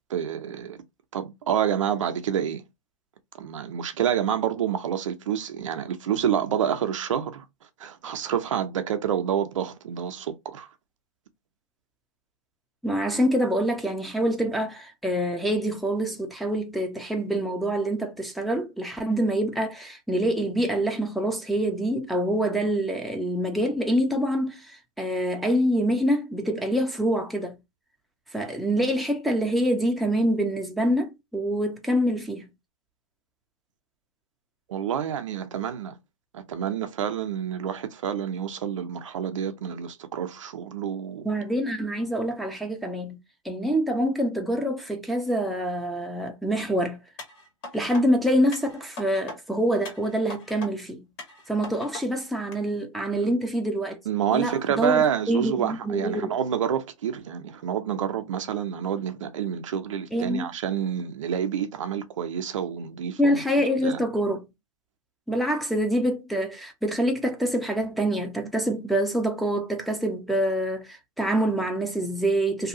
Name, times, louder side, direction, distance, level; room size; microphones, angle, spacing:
voice 1, 0.1-0.8 1.1-2.6 3.4-7.5 7.8-10.7 34.7-36.0 36.3-41.3 53.1-53.3 54.1-63.4 63.8-64.0, right 9 dB, 70° right, 0.6 m, -28 dB
voice 2, 12.8-27.6 28.3-32.4 41.2-43.2 43.4-47.0 47.7-51.0 51.5-54.0 54.3-56.4 60.1-60.5 63.2-64.5 65.3-72.7, equal, ahead, 0.5 m, -26 dB
sound 1, 47.2-48.0 48.5-49.4 49.8-50.7 51.2-52.0 52.5-52.6, left 2 dB, 50° left, 1.5 m, -40 dB
2.7 x 2.3 x 2.7 m
hypercardioid pair, 115°, 17 cm